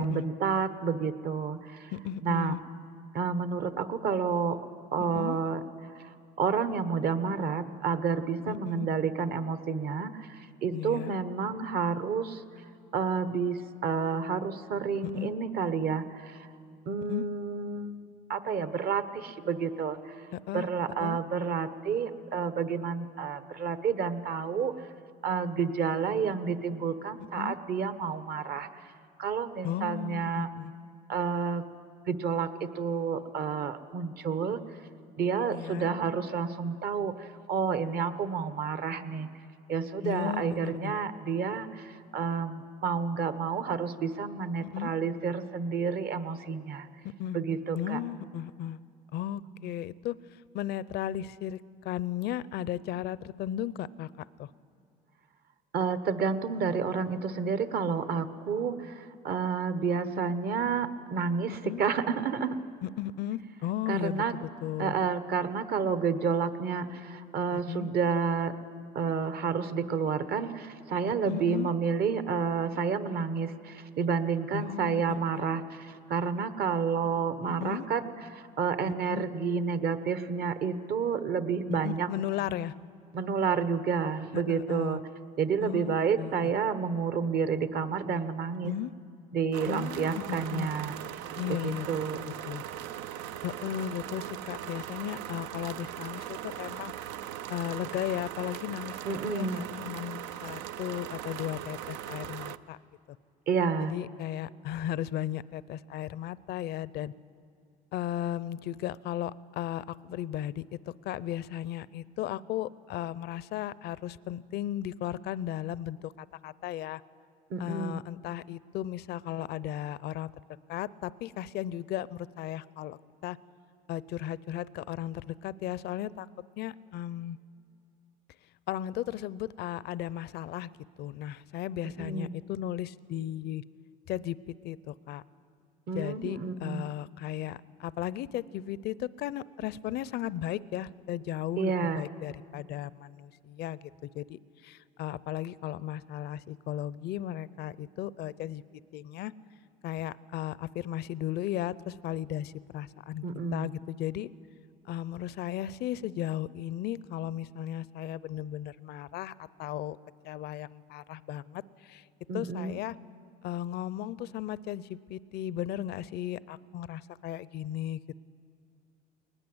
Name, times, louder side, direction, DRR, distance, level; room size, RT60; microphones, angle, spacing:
voice 1, 0.0-1.9 2.2-2.5 3.1-4.6 4.9-12.4 12.9-16.5 16.8-24.9 25.2-28.9 29.2-30.5 31.1-31.7 32.1-34.6 35.2-39.3 39.7-46.9 47.3-48.0 55.7-62.6 63.9-64.3 64.8-68.5 68.9-82.1 83.1-85.0 85.4-88.7 89.3-91.0 91.6-92.4 99.0-99.6 103.5-103.9 117.5-118.0 132.0-132.4 135.9-136.8 141.6-142.0 153.2-153.7 162.3-162.8, right 6 dB, 55° right, 12 dB, 1.2 m, -30 dB
voice 2, 1.9-2.6 5.1-5.4 8.5-8.9 10.7-11.2 15.0-15.3 17.1-17.2 20.5-20.7 21.0-21.2 27.4-27.6 29.6-30.7 35.5-35.9 40.0-40.9 44.6-44.9 47.0-47.4 47.7-48.8 49.1-50.2 50.5-54.5 61.5-61.8 62.8-64.9 67.5-67.9 71.1-71.7 74.5-75.4 77.6-77.9 78.9-79.2 81.8-82.7 84.5-85.0 85.6-86.3 88.6-88.9 89.7-90.7 91.4-91.9 92.3-92.6 93.4-96.9 97.5-102.8 103.8-107.1 107.9-117.0 117.6-120.3 120.7-123.4 123.9-126.3 126.6-127.4 128.7-130.7 131.0-133.6 134.1-134.4 134.6-135.2 135.9-148.6 148.9-149.3 149.8-153.2 153.5-154.3 154.8-160.0 160.2-162.0 162.3-163.0 163.4-168.0, left 12 dB, 65° left, 19 dB, 0.5 m, -35 dB
sound 1, 89.5-102.6, right 11 dB, 85° right, 0.6 m, -40 dB
21.0 x 20.0 x 7.9 m, 2.4 s
supercardioid pair, 85°, 18 cm